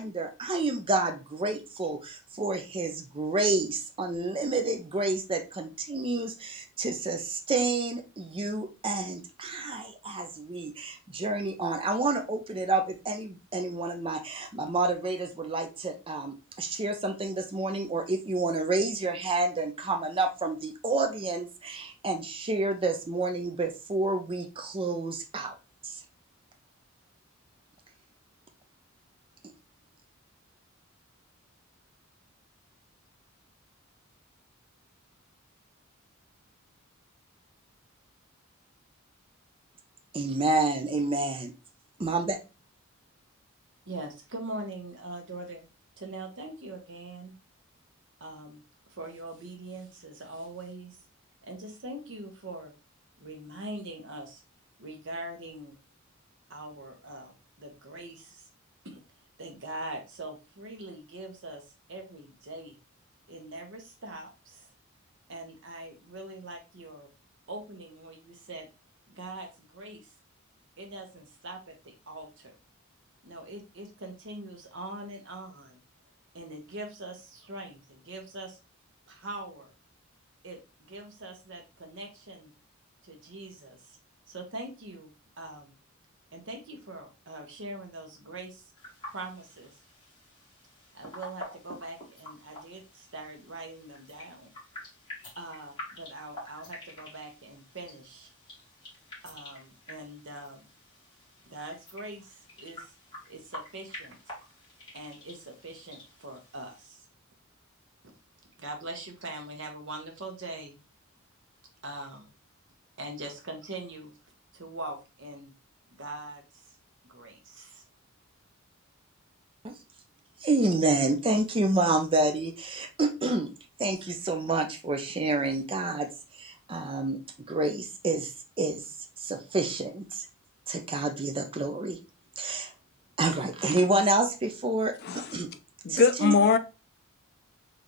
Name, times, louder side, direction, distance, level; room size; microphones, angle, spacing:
voice 1, 0.0-25.6 25.8-26.0 40.1-41.5 42.0-42.4 119.6-119.7 120.4-123.5 123.8-126.1 126.4-127.2 127.5-128.3 128.6-128.8 129.2-130.2 130.7-132.0 132.4-132.7 133.2-135.5 135.9-136.3, right 2 dB, 25° right, 0.5 m, -29 dB
voice 2, 43.8-45.6 46.0-47.4 48.2-48.6 48.9-51.0 51.4-52.7 53.2-54.4 54.8-55.8 56.5-58.5 58.8-59.0 59.4-62.8 63.3-64.7 65.3-67.1 67.5-68.7 69.1-70.1 70.8-72.6 73.2-75.8 76.3-78.6 79.1-79.7 80.4-80.6 80.9-82.5 83.0-84.0 84.3-85.1 85.4-85.7 86.3-88.7 89.1-89.7 90.9-94.5 95.4-98.3 99.2-100.7 101.4-102.9 103.3-104.2 104.9-107.0 108.6-110.8 111.8-112.3 113.0-114.1 114.5-115.5 116.0-116.7 117.0-117.8, right 2 dB, 65° right, 1.2 m, -42 dB
sound 1, 88.7-106.9, left 1 dB, 25° left, 2.1 m, -48 dB
voice 3, 135.0-135.4 135.8-136.6, left 5 dB, 50° left, 0.4 m, -22 dB
3.9 x 3.3 x 3.0 m
head